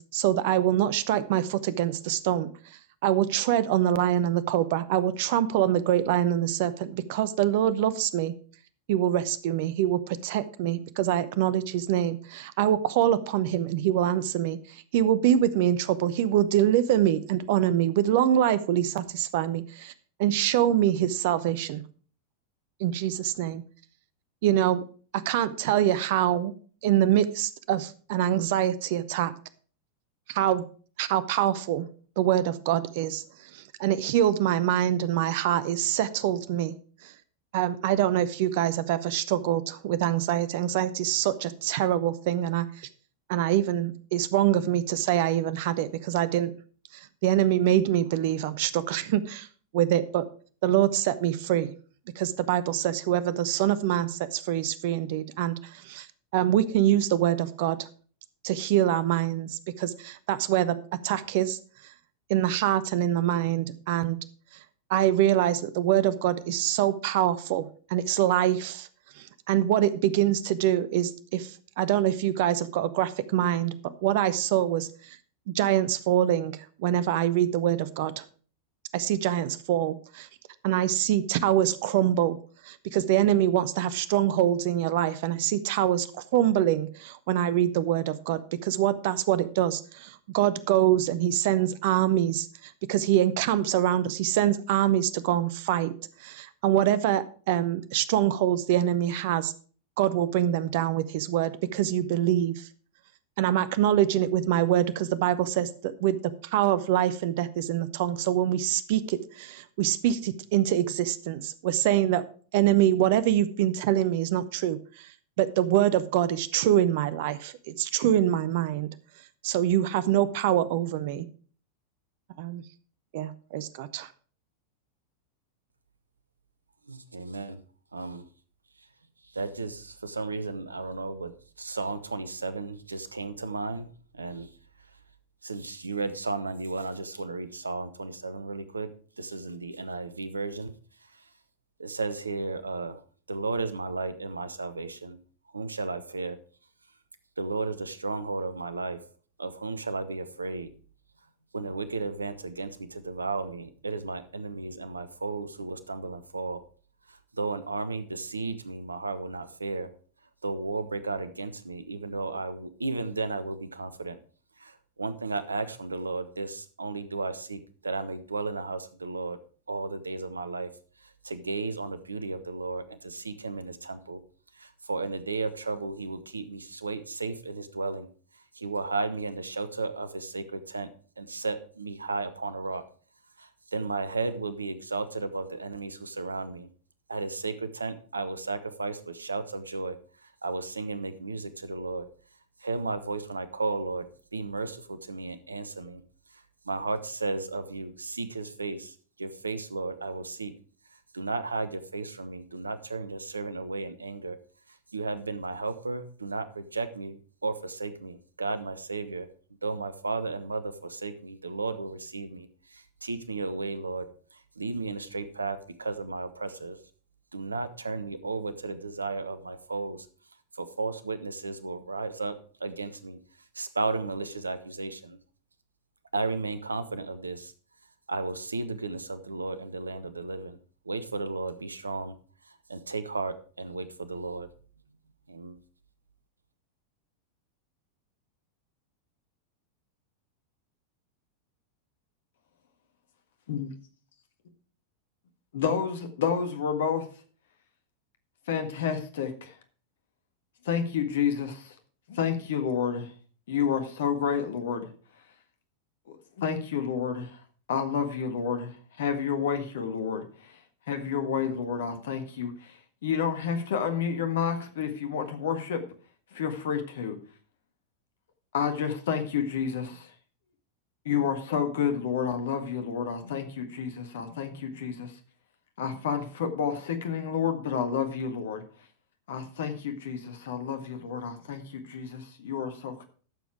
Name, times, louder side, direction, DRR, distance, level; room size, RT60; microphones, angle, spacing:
voice 1, 0.0-2.5 3.0-8.3 8.9-14.6 14.9-19.9 20.2-21.8 22.8-23.6 24.4-24.8 25.1-26.5 26.8-29.3 30.3-30.6 31.0-31.8 32.2-33.2 33.8-36.7 37.5-42.7 43.3-46.5 47.2-49.5 49.7-50.2 50.6-51.7 52.2-55.5 55.8-56.1 56.3-57.8 58.4-60.8 61.0-61.6 62.3-64.2 64.9-68.9 69.2-71.5 71.8-74.9 75.5-78.2 78.9-80.3 80.6-82.4 82.7-86.1 86.3-95.9 96.2-99.5 100.0-102.7 103.4-106.2 106.5-112.2 112.5-114.8 115.4-118.9 119.4-121.3 122.4-122.6 123.1-124.1, right 12 dB, 50° right, 15 dB, 0.8 m, -24 dB
voice 2, 126.9-127.6 127.9-128.2 129.4-131.3 131.6-133.9 134.2-134.5 135.4-138.9 139.2-140.7 141.8-143.0 143.3-145.2 145.5-146.4 147.4-149.0 149.4-150.7 151.5-156.6 157.4-159.9 160.4-164.2 165.0-167.6 167.8-169.4 169.7-170.7 171.2-174.2 174.9-178.1 178.6-180.9 181.2-182.8 183.7-186.7 187.1-190.0 190.4-192.0 192.6-194.0 194.3-196.0 196.7-198.9 199.2-200.5 201.1-204.4 204.9-207.2 207.4-209.3 209.6-212.5 213.0-214.0 214.6-216.8 217.3-220.0 220.8-222.3 222.6-223.2 223.6-225.2 226.1-227.5 228.1-230.6 230.9-232.1 232.7-234.5 235.3-235.5, right 3 dB, 80° right, 13 dB, 0.9 m, -33 dB
voice 3, 245.5-247.1 248.5-249.5 250.7-251.7 252.1-253.1 253.5-254.9 256.4-257.4 257.7-260.6 260.9-265.8 266.3-267.2 268.5-270.1 271.1-275.1 275.8-278.6 279.3-283.0, left 7 dB, 60° left, 8 dB, 1.7 m, -30 dB
12.5 x 7.2 x 4.7 m, 0.41 s
figure-of-eight pair, 90°, 0 cm